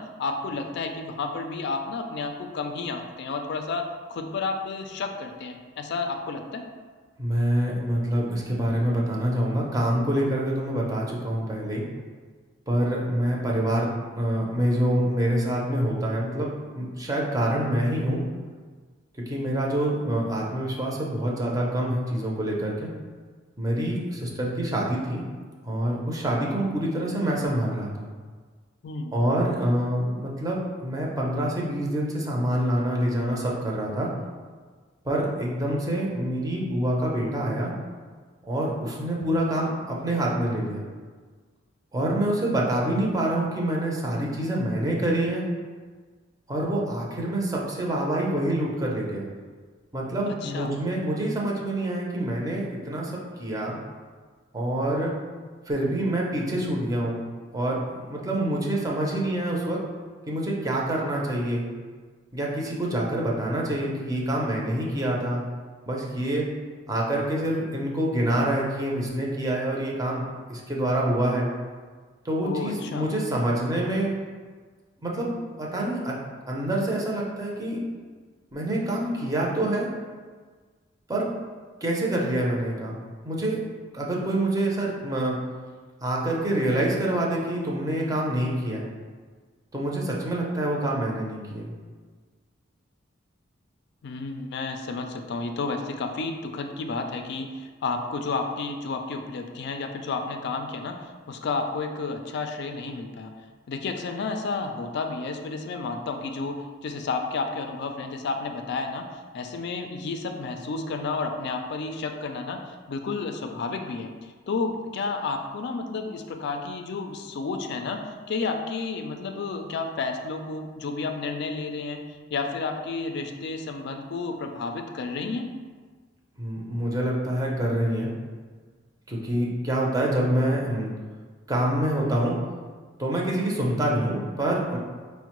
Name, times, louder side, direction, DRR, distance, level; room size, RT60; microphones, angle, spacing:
voice 1, 0.0-3.8 4.1-6.6 28.8-29.1 50.3-50.7 72.4-73.1 94.0-103.3 103.7-106.5 106.8-109.1 109.3-112.6 112.9-114.1 114.5-122.0 122.3-125.4, left 4 dB, 60° left, 5 dB, 0.3 m, -31 dB
voice 2, 7.2-11.8 12.7-18.2 19.1-22.9 23.6-25.2 25.6-28.1 29.1-34.1 35.0-37.7 38.4-40.8 41.9-45.4 46.5-49.2 49.9-53.1 53.4-53.8 54.5-55.1 55.7-57.2 57.5-59.8 60.3-61.7 62.3-65.4 65.9-66.5 66.9-70.2 70.5-71.5 72.2-74.1 75.0-75.3 75.6-76.2 76.5-77.8 78.5-79.9 81.1-81.3 81.8-83.0 83.2-83.6 83.9-85.4 86.0-88.8 89.7-91.7 126.4-128.1 129.1-130.9 131.5-132.4 133.0-134.8, right 1 dB, 20° right, -3 dB, 0.6 m, -26 dB
5.1 x 2.1 x 3.0 m, 1.5 s
head